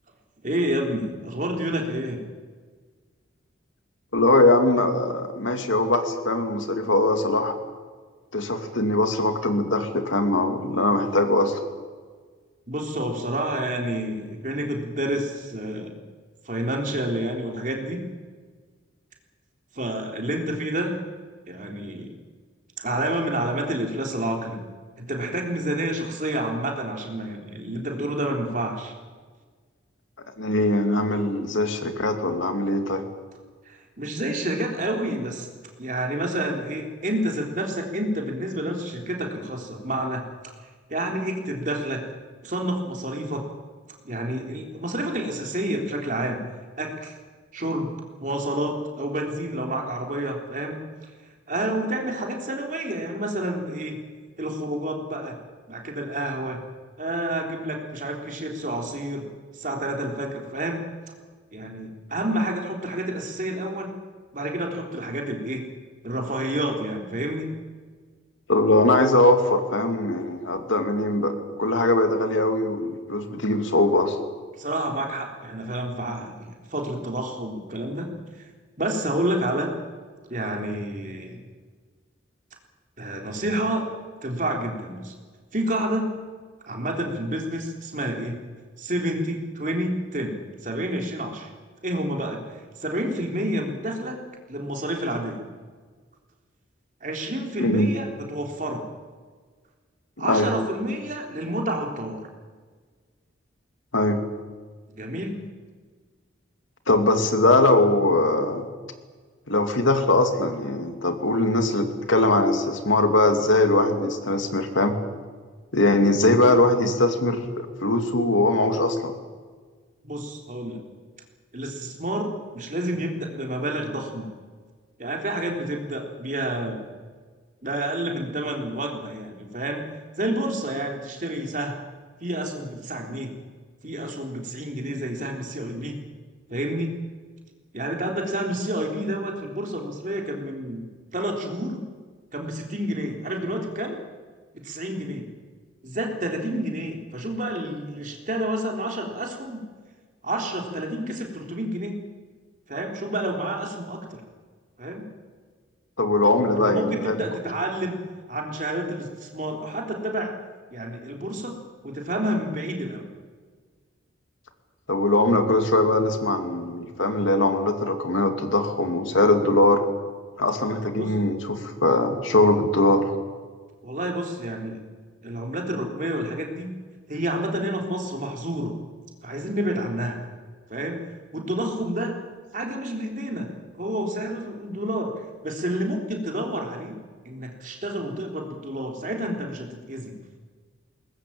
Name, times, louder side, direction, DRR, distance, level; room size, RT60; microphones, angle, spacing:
voice 1, 0.4-2.2 12.7-15.9 16.5-18.1 19.7-21.0 21.5-22.1 22.8-24.6 25.0-28.9 33.6-35.5 35.8-40.3 40.9-42.1 42.4-43.5 44.0-46.5 46.8-47.1 47.5-47.9 48.2-51.1 51.5-54.0 54.4-55.4 55.7-56.6 57.0-59.3 59.5-60.9 61.5-63.9 64.3-65.7 66.0-67.5 74.6-78.1 78.8-79.8 80.3-81.4 83.0-83.9 84.2-85.1 85.5-86.1 86.7-88.4 88.8-91.5 91.8-95.4 97.0-98.9 100.2-102.3 104.9-105.4 120.0-120.8 121.5-124.3 125.0-126.8 127.6-129.9 130.2-131.7 132.2-133.4 133.8-136.0 136.5-136.9 137.7-141.9 142.3-144.0 144.5-145.3 145.8-149.6 150.2-152.0 152.7-154.2 154.8-155.1 156.7-158.0 158.3-160.3 160.7-161.6 161.8-163.1 171.0-171.2 173.8-174.8 175.2-176.8 177.1-178.8 179.2-180.2 180.7-181.0 181.3-182.2 182.5-185.1 185.4-187.0 187.3-190.1, right 1 dB, 40° right, 2 dB, 3.7 m, -29 dB
voice 2, 4.1-7.5 8.3-11.5 30.4-33.0 68.5-71.3 71.6-74.2 97.6-97.9 100.2-100.5 103.9-104.2 106.9-108.7 109.5-115.0 115.7-119.1 156.0-157.2 164.9-169.8 170.4-173.0, left 2 dB, 80° left, 7 dB, 2.7 m, -21 dB
22.0 x 20.0 x 8.9 m, 1.5 s
head